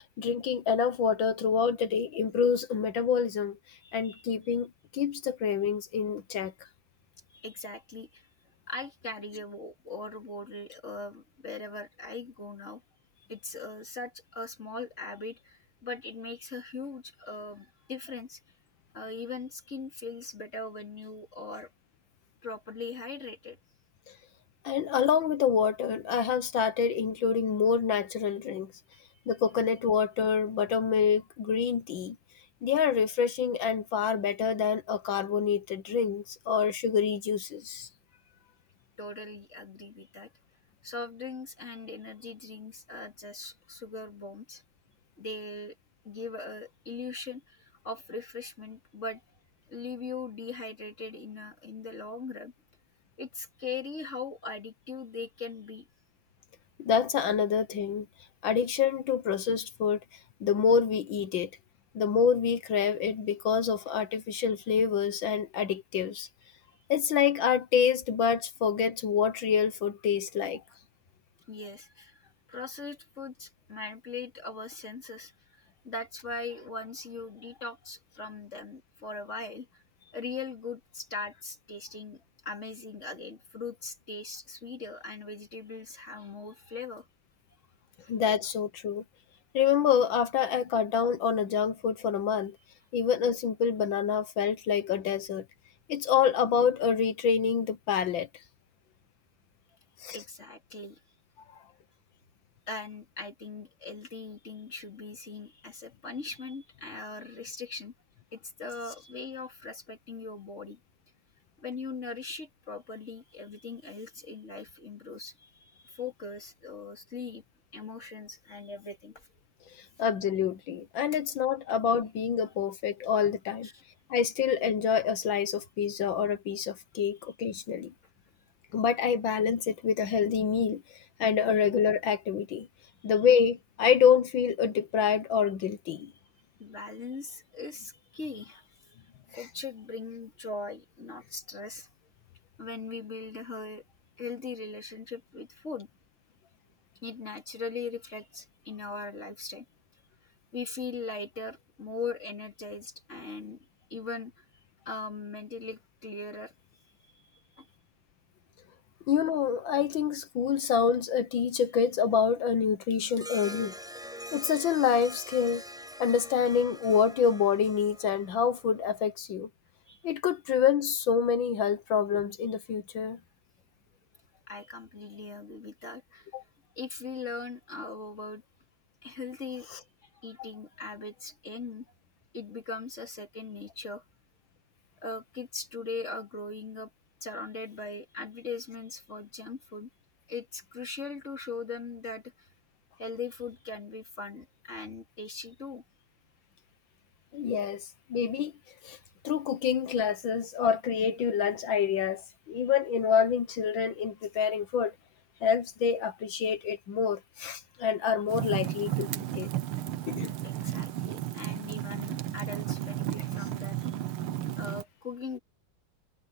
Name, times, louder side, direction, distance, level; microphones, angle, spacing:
voice 1, 0.2-3.6 3.9-6.5 24.6-28.7 29.3-32.2 32.6-37.9 56.8-58.1 58.4-60.0 60.4-61.5 61.9-66.3 66.9-70.6 88.1-89.0 89.5-92.6 92.9-95.4 95.9-98.3 100.0-100.2 120.0-123.7 124.1-127.9 128.7-130.8 131.2-132.7 133.0-136.1 139.3-139.4 159.1-163.7 164.3-165.6 166.0-169.5 170.0-173.2 176.3-176.4 179.7-179.8 197.3-197.8 198.1-198.5 198.8-199.0 199.2-202.2 202.5-204.9 205.4-209.5 210.1-210.3, left 7 dB, 65° left, 1.7 m, -27 dB
voice 2, 3.8-4.2 7.3-8.2 8.7-12.8 13.3-18.4 18.9-21.7 22.4-23.6 28.9-29.0 39.0-40.3 40.8-44.6 45.2-45.7 46.0-49.2 49.7-52.5 53.2-55.9 71.5-87.1 88.0-88.1 100.1-101.0 102.7-107.9 108.3-110.8 111.6-117.4 117.7-119.3 123.6-123.8 133.0-133.1 136.6-139.0 139.3-141.9 142.6-143.8 144.2-145.9 147.0-149.6 150.5-153.6 153.9-154.4 154.9-156.5 157.1-157.7 169.9-170.0 174.5-176.3 176.8-178.4 179.0-179.8 180.2-181.9 182.3-184.0 185.0-186.9 187.2-189.9 190.3-192.5 193.0-195.8 210.4-214.0 214.6-215.4, left 3 dB, 35° left, 3.7 m, -40 dB
Harp, 163.1-168.8, equal, ahead, 5.9 m, -44 dB
Fire, 208.3-214.8, right 12 dB, 85° right, 1.8 m, -33 dB
omnidirectional pair, 2.3 m